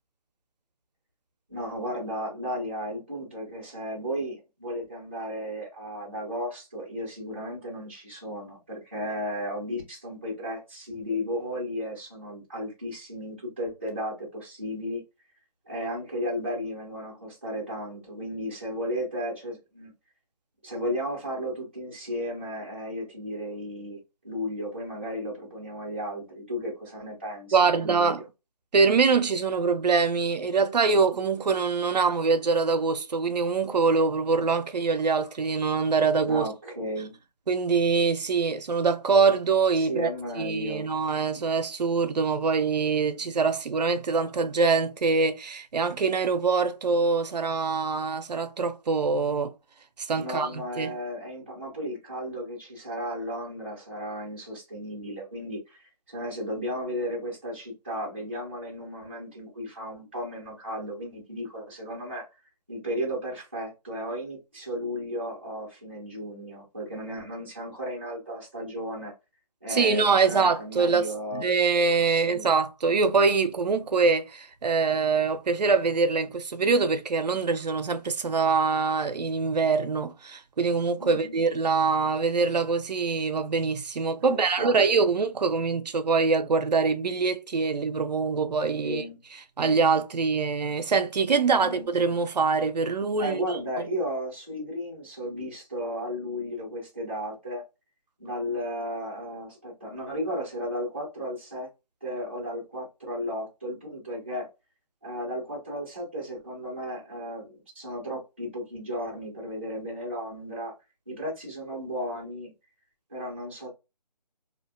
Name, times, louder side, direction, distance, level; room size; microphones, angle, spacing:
voice 1, 1.5-15.0 15.7-19.9 20.6-28.2 36.2-37.2 39.8-40.9 43.1-43.2 50.2-62.2 62.7-69.1 69.6-71.4 72.1-72.5 81.0-81.4 84.2-84.7 88.8-89.2 91.5-92.0 93.2-97.6 98.2-101.7 102.0-104.5 105.0-110.7 111.1-112.5 113.1-113.7, equal, 15° right, 0.5 m, -34 dB
voice 2, 27.5-28.2 28.7-36.5 37.5-40.1 40.4-49.5 50.0-50.9 69.7-89.0 89.6-93.8, right 4 dB, 75° right, 0.5 m, -24 dB
2.4 x 2.2 x 2.3 m
figure-of-eight pair, 175°, 21 cm